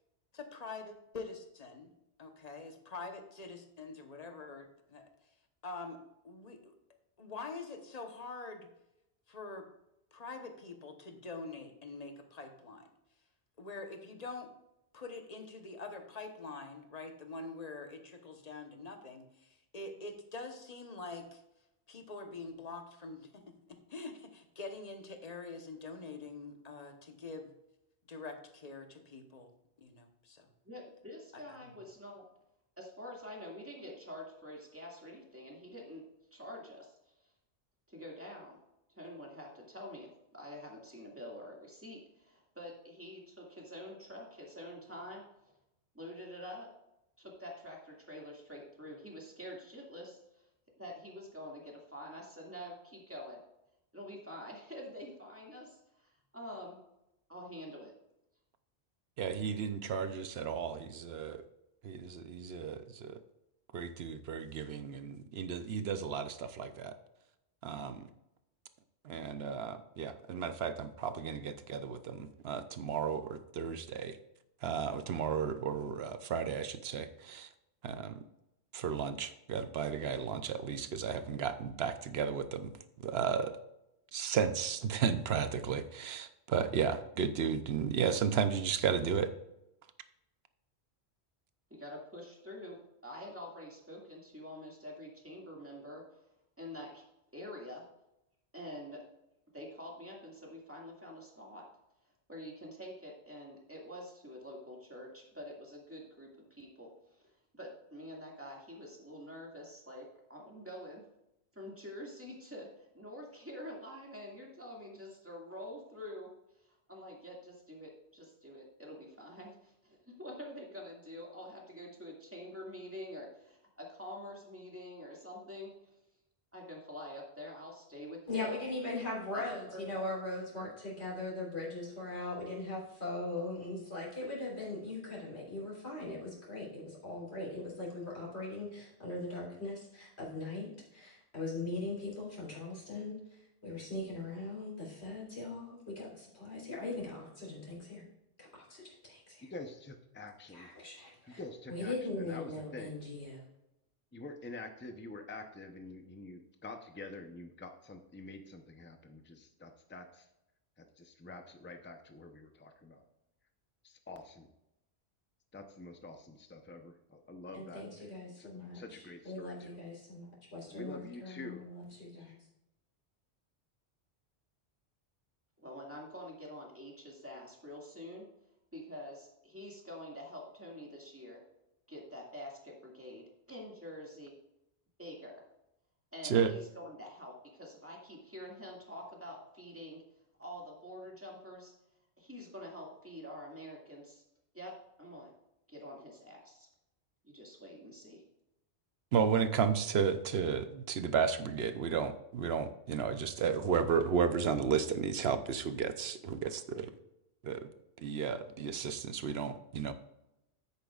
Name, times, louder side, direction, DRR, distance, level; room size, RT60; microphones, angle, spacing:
voice 1, 0.3-1.9 2.2-5.1 5.6-6.7 7.2-8.7 9.3-9.7 10.1-12.9 13.6-14.5 14.9-21.4 21.9-27.5 28.1-29.5 29.8-30.5 31.3-31.8, left 3 dB, 40° left, 6 dB, 1.0 m, -45 dB
voice 2, 30.6-32.2 32.8-36.0 36.3-36.9 37.9-38.6 38.9-45.2 45.9-46.7 47.2-50.2 50.8-53.4 53.9-56.8 57.3-57.9 91.7-96.0 96.6-97.0 97.3-97.8 98.5-99.0 99.5-101.6 102.3-107.2 107.5-111.0 111.5-116.3 116.9-125.7 126.5-128.6 129.3-130.0 175.6-178.3 178.7-181.4 181.9-184.3 185.0-185.5 186.1-190.0 190.4-191.7 192.2-194.2 194.5-194.7 195.0-195.3 195.7-196.7 197.2-198.2, left 1 dB, 10° right, -2 dB, 2.0 m, -47 dB
voice 3, 59.2-61.4 61.8-63.2 63.7-67.0 67.6-68.1 69.0-74.2 74.6-77.5 77.8-78.2 78.7-82.7 83.0-83.5 84.1-89.3 186.2-186.5 199.1-206.9 207.4-207.7 208.0-209.9, right 7 dB, 70° right, 11 dB, 0.9 m, -33 dB
voice 4, 128.3-148.0 148.4-149.5 150.5-151.4 151.7-153.5 167.5-172.4, left 2 dB, 75° left, -5 dB, 3.8 m, -40 dB
voice 5, 149.4-150.7 151.4-153.0 154.1-160.3 161.0-163.0 163.8-164.5 165.5-167.9 168.3-169.8 170.7-171.6, left 2 dB, 10° left, 6 dB, 0.6 m, -47 dB
10.0 x 8.6 x 2.4 m, 0.86 s
omnidirectional pair, 1.1 m